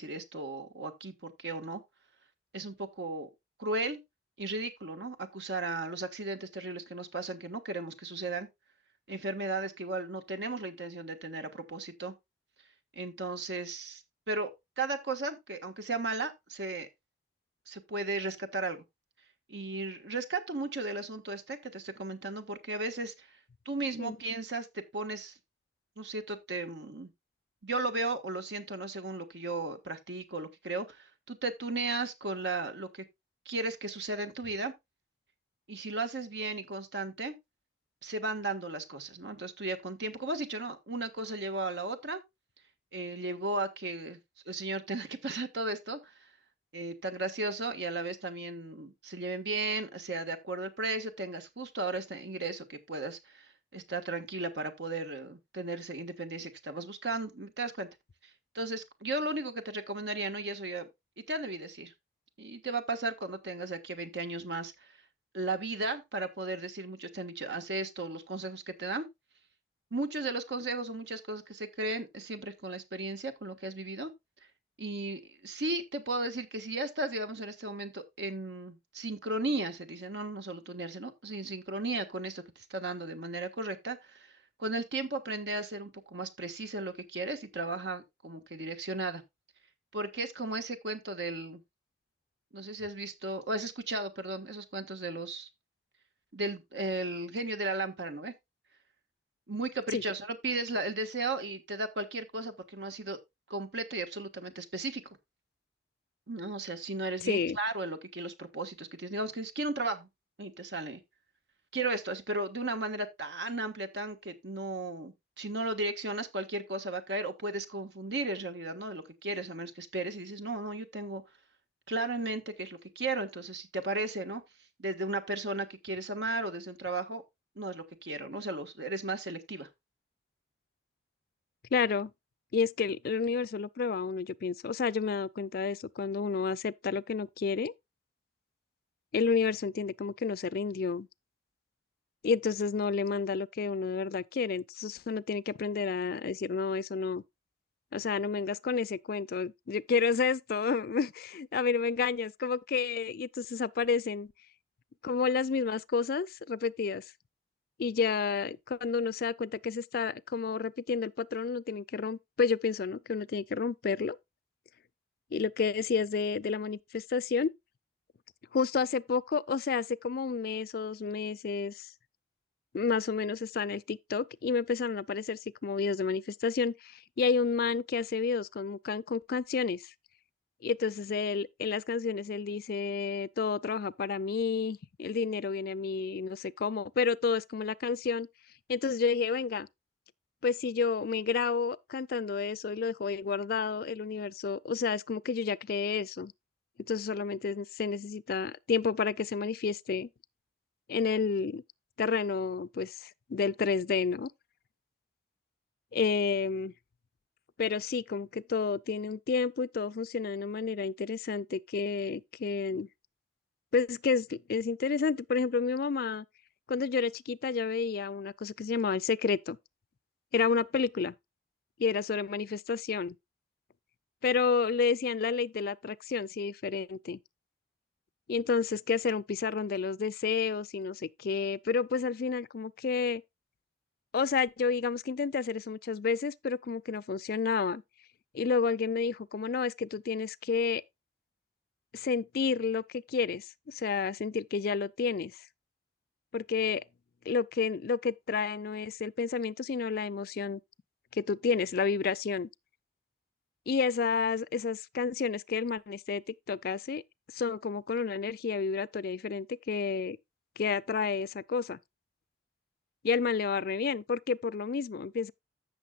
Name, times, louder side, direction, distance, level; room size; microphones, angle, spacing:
voice 1, 0.0-1.8 2.5-3.3 3.6-4.0 4.4-8.5 9.1-12.1 12.9-14.5 14.8-16.9 17.7-18.8 19.5-23.3 23.6-25.3 26.0-27.1 27.6-33.0 33.4-34.7 35.7-37.4 38.0-42.2 42.9-44.2 44.5-46.1 46.7-53.5 53.7-57.9 58.5-60.9 61.3-61.9 62.4-64.7 65.3-69.1 69.9-74.1 74.8-84.3 84.6-89.2 89.9-91.6 92.5-95.5 96.3-98.3 99.5-103.2 103.5-105.0 106.3-110.1 110.4-111.0 111.7-121.2 121.9-124.4 124.8-127.2 127.6-129.7, right 2 dB, 80° right, 1.5 m, -35 dB
voice 2, 107.2-107.6 131.7-132.1 132.5-137.7 139.1-141.1 142.2-147.2 147.9-154.3 155.0-157.0 157.8-164.2 165.3-167.5 168.5-171.9 172.7-179.9 180.6-188.3 188.7-189.7 190.4-196.3 196.9-200.1 200.9-201.6 202.0-204.3 205.9-206.7 207.6-212.9 213.7-216.2 216.7-219.6 220.3-221.1 221.8-223.2 224.2-227.2 228.3-233.2 234.1-237.8 238.3-240.8 241.9-245.3 246.3-246.8 247.3-250.6 251.1-252.5 253.7-257.0 257.3-260.2 260.6-261.8 263.0-265.3, left 5 dB, 55° left, 0.4 m, -30 dB
14.5 x 6.4 x 2.4 m
head